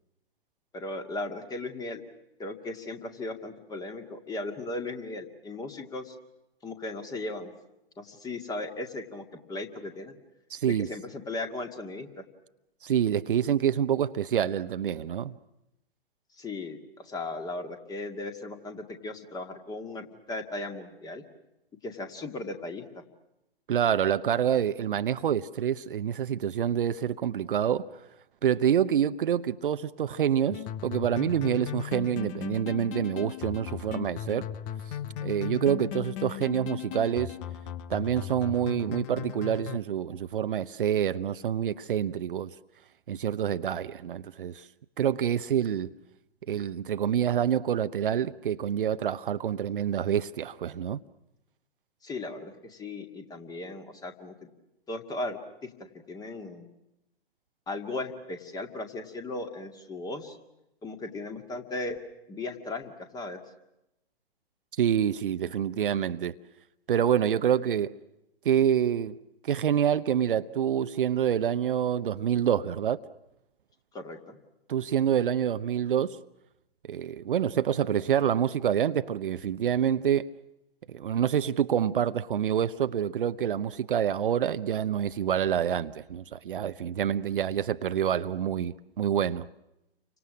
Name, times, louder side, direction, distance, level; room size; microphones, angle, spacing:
voice 1, 0.7-2.0 2.4-6.2 6.6-7.5 8.0-10.2 10.7-12.2 16.4-21.2 21.8-22.9 52.0-54.3 54.9-55.7 56.1-56.7 57.7-60.4 60.8-62.0 62.3-63.4 73.9-74.4, left 2 dB, 10° left, 2.1 m, -37 dB
voice 2, 10.5-10.9 12.8-15.3 23.7-27.9 28.4-34.5 35.2-37.4 37.9-42.5 43.1-44.7 45.0-45.9 46.5-51.0 64.8-66.4 66.9-67.9 68.4-69.2 69.4-73.1 74.7-76.2 76.9-80.3 80.9-89.5, right 9 dB, 60° right, 0.9 m, -27 dB
sound 1, 30.5-39.8, left 11 dB, 30° left, 1.0 m, -37 dB
30.0 x 25.0 x 6.2 m
figure-of-eight pair, 120°, 30 cm